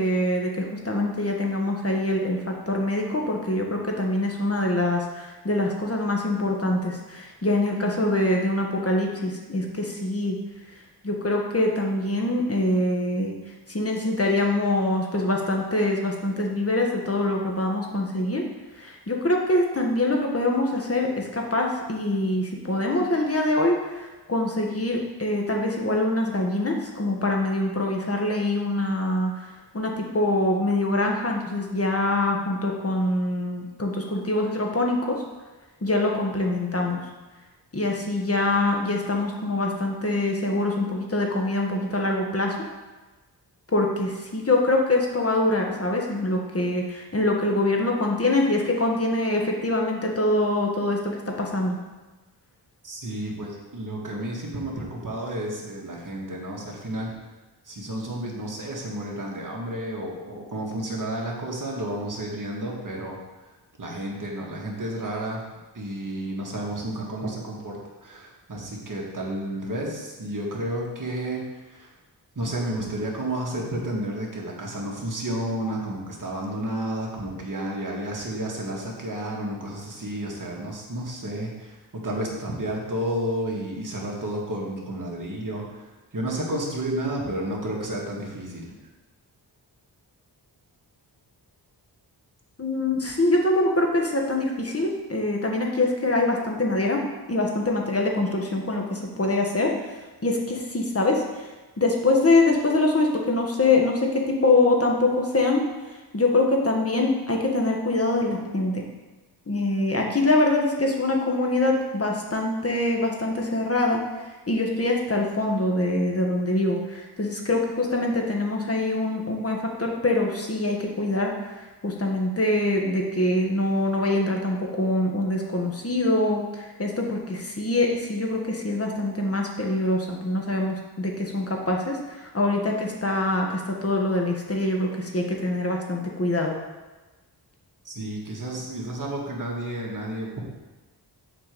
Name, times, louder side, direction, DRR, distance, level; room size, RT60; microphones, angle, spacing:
voice 1, 0.0-10.4 11.0-13.3 13.7-18.4 18.8-29.5 29.7-35.2 35.8-37.0 37.7-42.6 43.7-51.8 92.6-97.0 97.3-99.7 100.2-105.6 106.1-108.8 109.5-114.0 114.5-121.3 121.8-136.6, left 2 dB, 35° left, 0 dB, 1.6 m, -24 dB
voice 2, 52.8-57.1 57.7-63.2 63.8-65.4 65.7-71.9 72.4-88.6 137.8-140.4, right 1 dB, 45° right, -2 dB, 2.2 m, -31 dB
7.5 x 4.6 x 6.9 m, 1.2 s
wide cardioid pair, 65°, 42 cm